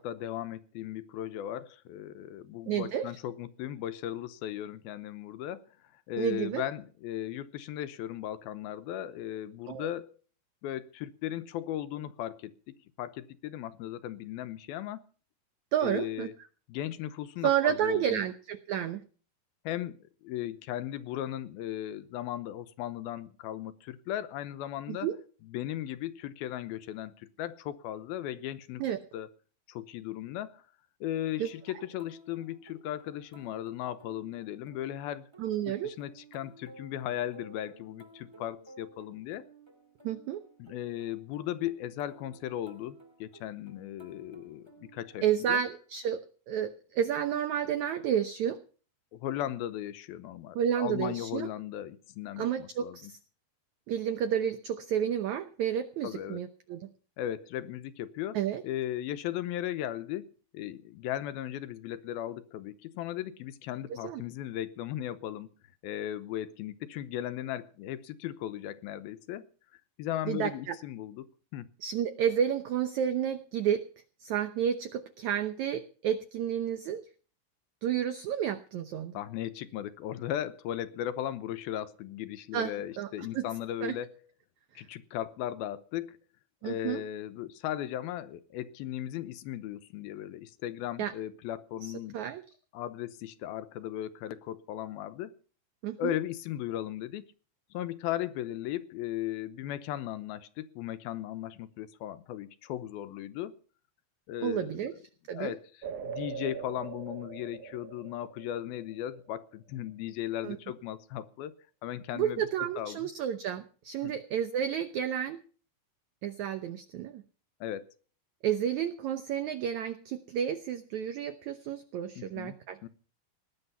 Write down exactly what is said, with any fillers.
da devam ettiğim bir proje var. Eee, bu bu açıdan Nedir? çok mutluyum. Başarılı sayıyorum kendimi burada. Ne Eee, gibi? ben, eee, yurt dışında yaşıyorum, Balkanlar'da. Eee, burada, böyle, Türklerin çok olduğunu fark ettik. Fark ettik dediğim aslında zaten bilinen bir şey ama, Doğru. Hıh. eee, genç nüfusun da fazla Sonradan olduğunu gelen Türkler mi? Hem, eee, kendi buranın, eee, zamanında Osmanlı'dan kalma Türkler, aynı Hı zamanda hı. benim gibi Türkiye'den göç eden Türkler çok fazla ve genç nüfus Evet. da çok iyi durumda. Eee, şirkette Güzel. çalıştığım bir Türk arkadaşım vardı. Ne yapalım, ne edelim? Böyle, her yurt Anlıyorum. dışına çıkan Türk'ün bir hayalidir belki bu, bir Türk partisi yapalım diye. Hı hı. Eee, burada bir Ezel konseri oldu geçen, eee, birkaç ay önce. Ezel şu ııı, Ezel normalde nerede yaşıyor? Hollanda'da yaşıyor normalde. Hollanda'da Almanya, yaşıyor Hollanda ikisinden biri ama olması çok lazım. s bildiğim kadarıyla çok seveni var ve rap Tabii, müzik mi evet. yapıyordu? Evet, rap müzik yapıyor. Eee, Evet. yaşadığım yere geldi. Eee, gelmeden önce de biz biletleri aldık tabii ki. Sonra dedik ki biz kendi Güzel. partimizin reklamını yapalım, eee, bu etkinlikte. Çünkü gelenlerin her hepsi Türk olacak neredeyse. Biz hemen Bir böyle bir dakika. isim bulduk. Hıh. Şimdi Ezel'in konserine gidip, sahneye çıkıp kendi etkinliğinizin duyurusunu mu yaptınız orada? Sahneye çıkmadık. Orada tuvaletlere falan broşür astık, Hah, girişlere. tamam. İşte, insanlara, Süper. böyle, küçük kartlar dağıttık. Hı hı. Eee, bö sadece ama etkinliğimizin ismi duyulsun diye, böyle. Instagram, Ya, eee, platformunun süper. adresi, işte, arkada, böyle, karekod falan vardı. Hı hı. Öyle bir isim duyuralım dedik. Sonra bir tarih belirleyip, eee, bir mekânla anlaştık. Bu mekânla anlaşma süresi falan tabii ki çok zorluydu. Eee, Olabilir, tabii. evet, D J falan bulmamız gerekiyordu. Ne yapacağız, ne edeceğiz? Baktık D J'ler Hı de hı. çok masraflı. Hemen kendime bir Burada set tam şunu aldım. soracağım. Şimdi Hıh. Ezel'e gelen Ezel demiştin, değil mi? Evet. Ezel'in konserine gelen kitleye siz duyuru yapıyorsunuz, Hı hı. broşürler, kart Hıh.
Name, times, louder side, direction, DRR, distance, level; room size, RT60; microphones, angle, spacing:
voice 1, 0.0-5.7 6.1-10.2 10.6-15.0 15.8-16.3 16.7-18.2 19.6-25.1 25.4-28.8 29.1-29.3 29.7-30.6 31.0-35.3 35.7-39.4 40.6-45.6 49.1-53.1 56.0-56.4 57.2-58.4 58.6-65.5 65.8-69.5 70.0-71.7 79.1-84.2 84.8-86.2 86.6-92.2 92.7-95.3 96.0-97.3 97.7-103.5 104.3-105.0 105.3-111.5 111.8-112.5 112.8-113.1 114.0-114.1 117.6-118.0 122.2-122.6 122.8-122.9, left 12 dB, 75° left, 13 dB, 2.6 m, -37 dB
voice 2, 2.7-3.1 6.2-6.6 9.7-9.9 15.7-16.3 17.4-19.0 24.9-25.1 28.8-29.0 31.4-31.5 35.4-35.9 40.0-40.4 45.2-48.6 50.5-51.5 52.4-53.2 53.9-56.9 58.3-58.6 64.0-64.2 70.3-70.7 71.8-73.8 74.2-77.0 77.8-79.1 82.5-82.7 83.0-83.1 83.3-83.4 83.8-83.9 86.6-87.0 91.0-91.1 91.8-92.4 95.8-96.1 104.4-104.9 105.3-105.5 110.4-110.6 112.1-115.4 116.2-117.2 118.4-122.9, right 9 dB, 85° right, 10 dB, 1.6 m, -31 dB
sound 1, 31.4-45.5, right 1 dB, 10° right, 2.2 m, -56 dB
sound 2, 105.8-109.4, right 7 dB, 70° right, 1.9 m, -42 dB
19.0 x 10.5 x 5.6 m, 0.40 s
omnidirectional pair, 4.7 m